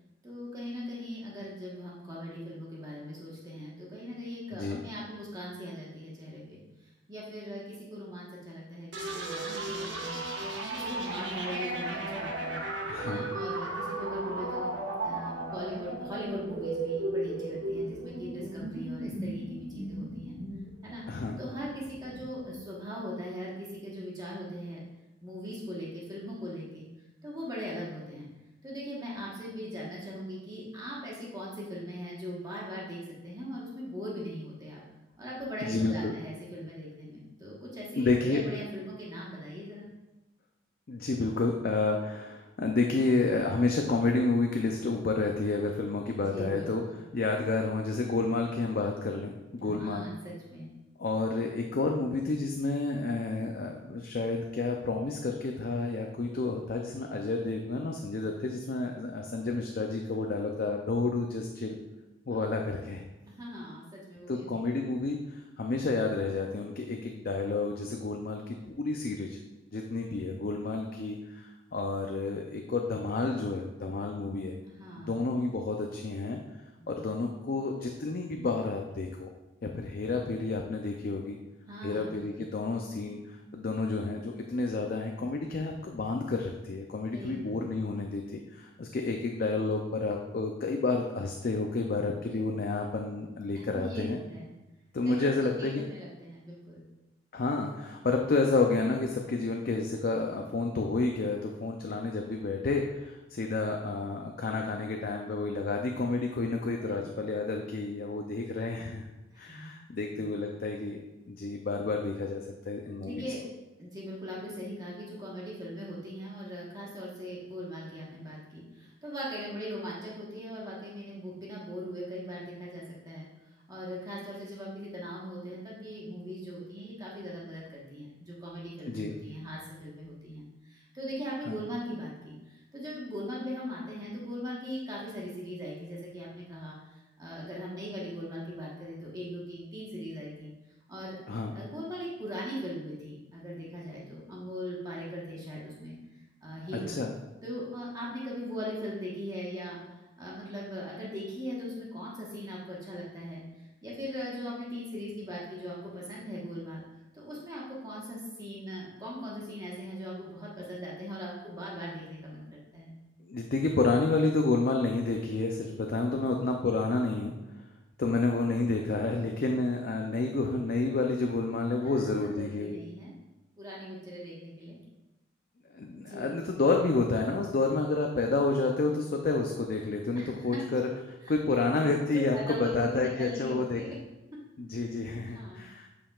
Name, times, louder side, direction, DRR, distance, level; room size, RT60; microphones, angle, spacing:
voice 1, 0.2-10.2 10.7-12.6 13.0-14.8 15.0-20.3 20.8-21.0 21.4-24.8 25.2-26.9 27.2-28.3 28.6-34.8 35.2-39.9 46.2-47.0 49.6-50.7 62.3-62.6 63.3-64.5 74.6-75.2 76.8-77.1 81.7-82.4 87.1-87.6 93.5-94.5 95.0-96.8 106.8-107.3 109.3-109.8 110.1-110.3 113.0-113.5 113.8-140.5 140.9-141.2 141.5-147.0 147.4-156.8 157.1-162.9 171.8-173.1 173.6-174.8 175.9-176.3 180.1-180.5 181.2-184.0 184.8-184.9 185.2-185.7, equal, 20° right, -5 dB, 1.2 m, -40 dB
sound 1, 8.9-22.5, right 2 dB, 65° right, 1.1 m, -35 dB
voice 2, 12.9-13.3 21.1-21.4 35.6-36.2 38.0-38.5 40.9-46.8 47.1-50.1 51.0-61.8 62.3-63.0 64.3-69.4 69.7-74.6 75.0-76.4 76.9-79.3 79.6-81.4 81.8-94.2 94.9-95.8 97.3-109.0 109.4-113.3 128.9-129.2 131.5-131.6 141.3-141.5 146.9-147.1 163.2-167.3 168.0-172.8 175.7-180.8 181.1-183.8 184.6-185.9, left 3 dB, 50° left, 2 dB, 0.5 m, -30 dB
8.4 x 5.3 x 2.4 m, 1.0 s
head